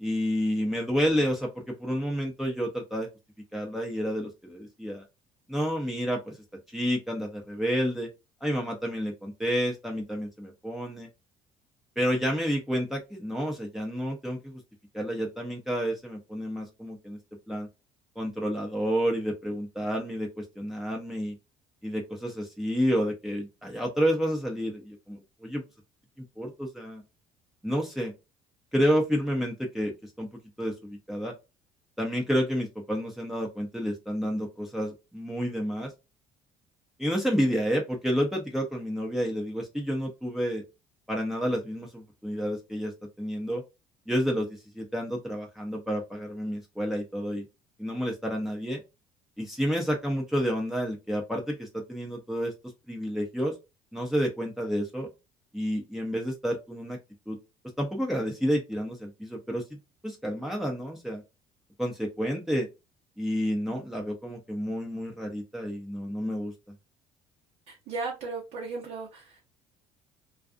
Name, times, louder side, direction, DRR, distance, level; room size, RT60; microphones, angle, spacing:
voice 1, 0.0-3.1 3.5-5.0 5.5-6.4 6.7-8.1 8.4-11.1 12.0-14.6 14.9-17.2 17.5-17.7 18.2-21.4 21.8-25.6 26.4-27.0 27.6-28.1 28.7-31.3 32.0-35.9 37.0-40.6 41.1-43.6 44.1-47.4 47.8-48.8 49.4-52.5 52.9-53.5 53.9-55.1 55.5-57.0 57.3-57.4 57.8-59.8 60.0-61.2 61.8-62.7 63.2-66.5, equal, ahead, 0 dB, 0.7 m, -30 dB
voice 2, 67.7-69.5, right 3 dB, 65° right, -3 dB, 0.9 m, -36 dB
2.4 x 2.3 x 2.5 m, 0.25 s
supercardioid pair, 85°, 13 cm